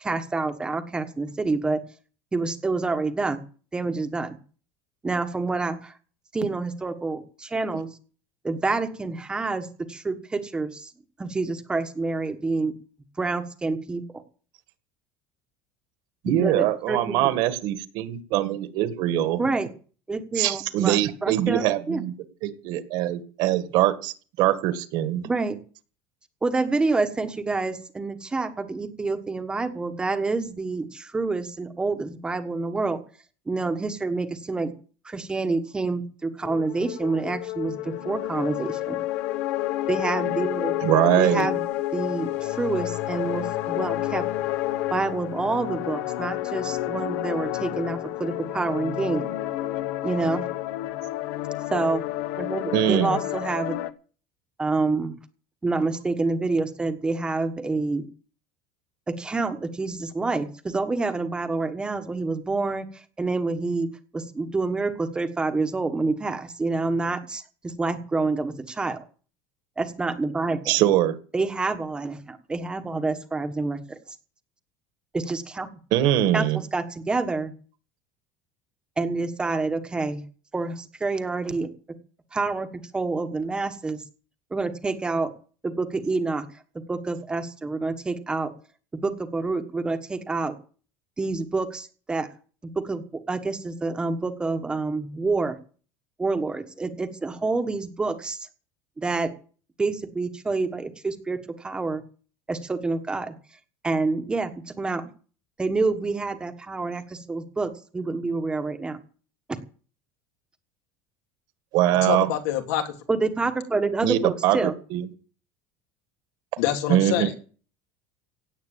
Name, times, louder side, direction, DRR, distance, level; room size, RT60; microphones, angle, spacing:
voice 1, 0.0-1.8 2.3-3.4 3.7-4.4 5.0-5.9 6.3-7.9 8.4-10.9 11.2-12.7 13.2-14.0 16.2-17.3 19.4-19.7 20.1-22.0 25.2-25.6 26.4-33.0 33.5-34.7 35.0-39.0 39.9-40.7 41.2-41.6 41.9-44.3 44.9-49.3 50.0-50.5 51.7-52.0 52.4-53.8 54.6-55.2 55.6-58.1 59.1-62.9 63.2-63.9 64.1-69.0 69.8-70.6 71.3-74.0 75.1-75.7 76.3-77.5 79.0-80.2 80.5-81.7 82.3-84.0 84.5-85.3 85.6-86.5 86.9-88.5 88.9-90.5 91.2-92.3 92.7-95.6 96.2-98.5 99.0-99.3 99.8-102.0 102.5-103.3 103.8-105.1 105.6-109.0 113.1-114.7, right 3 dB, 10° right, 8 dB, 1.3 m, -27 dB
voice 2, 16.2-19.5 20.3-22.1 22.4-25.3 40.8-41.5 52.7-53.2 70.7-71.2 75.9-76.6 111.7-112.3 114.0-115.1 116.9-117.3, right 13 dB, 50° right, 11 dB, 1.8 m, -23 dB
sound 1, 36.4-53.9, left 15 dB, 70° left, 1.2 m, -30 dB
voice 3, 112.0-112.9 116.6-117.3, left 11 dB, 85° left, 5 dB, 3.1 m, -26 dB
17.0 x 8.3 x 8.5 m, 0.41 s
cardioid pair, 175°, 9 cm